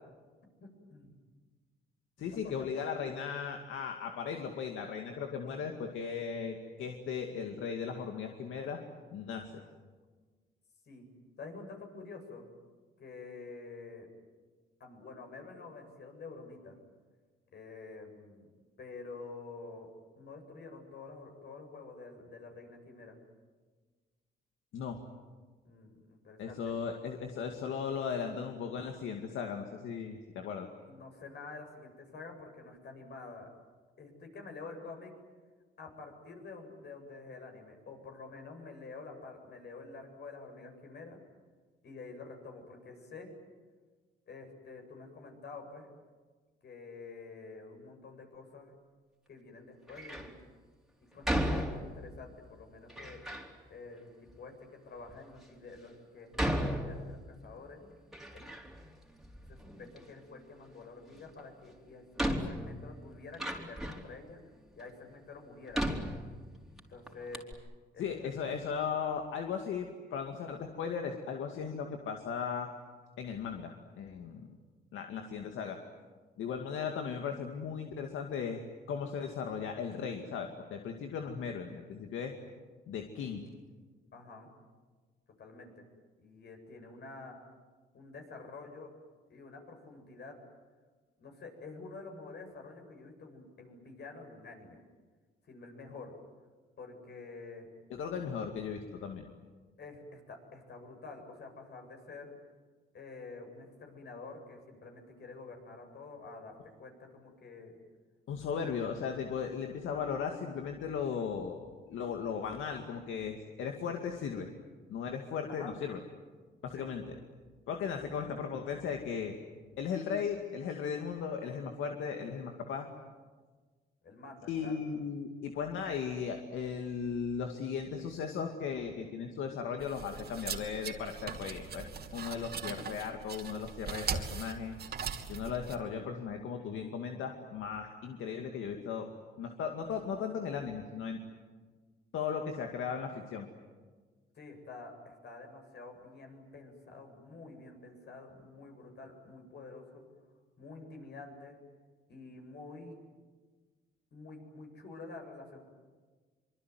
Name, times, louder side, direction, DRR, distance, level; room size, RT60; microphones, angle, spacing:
voice 1, 0.6-1.1 2.2-2.6 10.9-11.1 11.4-12.4 13.0-14.1 14.8-16.8 17.5-18.5 18.8-19.9 20.1-23.2 25.6-26.7 30.8-33.5 34.0-35.1 35.8-41.2 41.8-43.3 44.3-45.9 46.6-48.7 49.3-50.3 51.0-53.2 53.7-57.8 58.3-58.4 59.5-64.4 64.7-65.8 66.9-67.5 67.9-68.3 76.9-77.1 84.1-84.5 85.4-85.8 86.2-87.4 87.9-88.9 89.3-90.3 91.2-94.8 95.4-96.1 96.8-97.7 99.8-102.3 102.9-107.7 115.5-115.7 116.7-116.9 124.0-124.8 144.3-150.0 150.6-151.6 152.1-153.0 154.1-155.6, left 3 dB, 55° left, 4 dB, 8.0 m, -48 dB
voice 2, 2.2-8.8 9.1-9.6 24.7-25.0 26.4-30.7 68.0-72.7 73.2-74.5 74.9-75.8 76.4-82.3 82.9-83.4 97.9-99.2 108.3-111.6 111.9-114.5 114.9-116.0 116.6-117.2 117.7-119.4 119.8-122.9 124.5-131.9 132.1-134.7 135.3-139.1 139.4-141.2 142.1-143.5, left 6 dB, 80° left, 4 dB, 2.4 m, -37 dB
Door, 49.9-50.4 51.2-52.2 52.9-53.5 54.3-54.4 55.1-55.2 56.3-57.5 57.8-58.9 59.2-60.0 61.4-61.5 62.2-64.1 64.8-64.9 65.7-66.8 67.1-67.2 67.3-67.5, equal, ahead, 4.2 m, -35 dB
sound 1, 129.8-135.8, right 6 dB, 55° right, 3.0 m, -40 dB
25.0 x 25.0 x 9.5 m, 1.4 s
cardioid pair, 90°, 20 cm